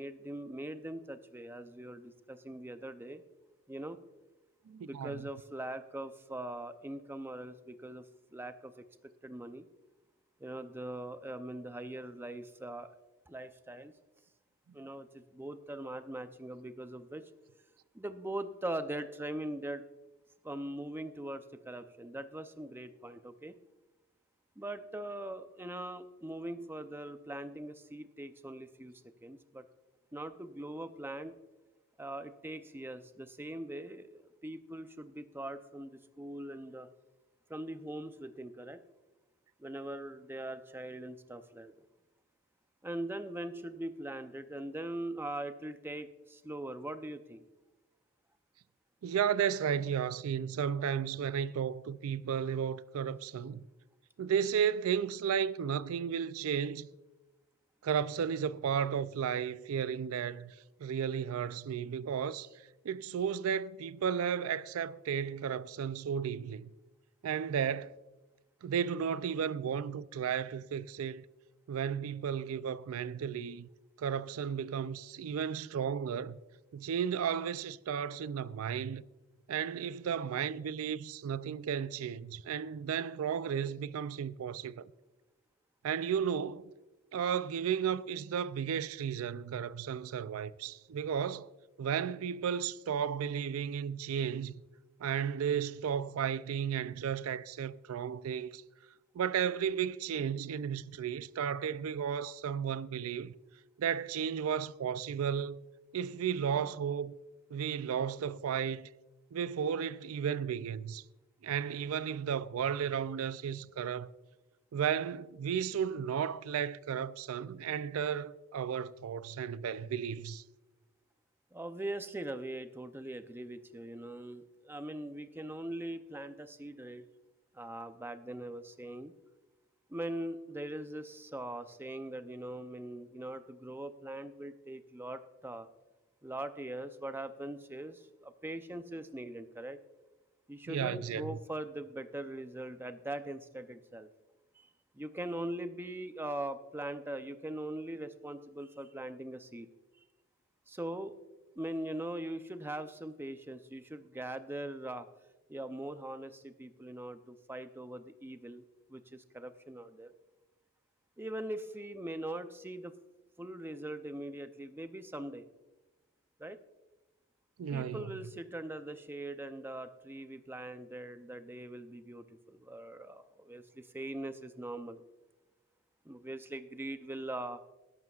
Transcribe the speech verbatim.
made them made them such way, as we were discussing the other day, you know, Yeah, because of lack of uh, income, or else because of lack of expected money, you know, the I mean the higher life uh, lifestyles, you know, it's, it's both are not matching up, because of which they both uh, they're I mean they're um, moving towards the corruption. That was some great point, okay. But uh, you know, moving further, planting a seed takes only few seconds, but not to grow a plant, uh, it takes years. The same way, people should be taught from the school and uh, from the homes within, correct? Whenever they are child and stuff like that. And then when should be planted, and then uh, it will take slower. What do you think? yeah, that's right, Yasin. Sometimes when I talk to people about corruption, they say things like nothing will change. Corruption is a part of life. Hearing that really hurts me because it shows that people have accepted corruption so deeply and that they do not even want to try to fix it. When people give up mentally, corruption becomes even stronger. Change always starts in the mind, and if the mind believes nothing can change, and then progress becomes impossible. And you know, uh, giving up is the biggest reason corruption survives. Because when people stop believing in change and they stop fighting and just accept wrong things, but every big change in history started because someone believed that change was possible. If we lost hope, we lost the fight before it even begins. And even if the world around us is corrupt, when we should not let corruption enter our thoughts and be- beliefs. Obviously, Ravi, I totally agree with you. You know, I mean, we can only plant a seed, right? Uh, back then, I was saying. I mean, there is this uh, saying that, you know, I mean, in order to grow a plant will take lot, uh, lot years. What happens is, uh, patience is needed. Correct? You Yeah, shouldn't go exactly. for the better result at that instant itself. You can only be uh, planter. You can only responsible for planting a seed. So, I mean, you know, you should have some patience. You should gather, uh, yeah, more honesty people in order to fight over the evil, which is corruption out there. Even if we may not see the full result immediately, maybe someday, right? Yeah, People yeah. will sit under the shade, and the tree we planted, the day will be beautiful. Or uh, obviously, fairness is normal. Obviously, greed will. Uh,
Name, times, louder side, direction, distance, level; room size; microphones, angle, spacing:
voice 1, 0.0-3.2 3.7-4.0 4.8-8.0 8.3-8.9 9.2-9.7 10.4-12.9 13.3-13.9 14.7-17.2 17.9-19.8 20.4-23.5 24.6-29.7 30.1-31.3 32.0-36.9 37.5-38.8 39.6-41.9 42.8-47.4 121.5-127.0 127.5-129.1 129.9-135.7 136.2-139.8 140.5-144.1 144.5-144.7 144.9-149.7 150.7-151.2 151.6-155.1 155.5-158.6 158.9-160.1 161.2-162.9 163.4-165.4 166.4-166.6 167.7-175.0 176.0-177.6, right 1 dB, 10° right, 0.5 m, -41 dB
voice 2, 4.7-5.3 49.0-53.7 54.2-56.9 57.8-60.6 60.8-62.5 62.8-66.7 67.2-67.9 68.6-71.2 71.7-73.7 74.0-76.4 76.7-79.0 79.5-84.8 85.8-86.7 87.1-91.5 91.8-94.5 95.0-98.6 99.1-103.3 103.8-105.6 105.9-107.2 107.5-108.9 109.3-111.0 111.4-114.1 114.7-120.4 140.7-141.4 167.6-168.1, right 8 dB, 85° right, 0.4 m, -34 dB
20.0 x 11.0 x 2.4 m
head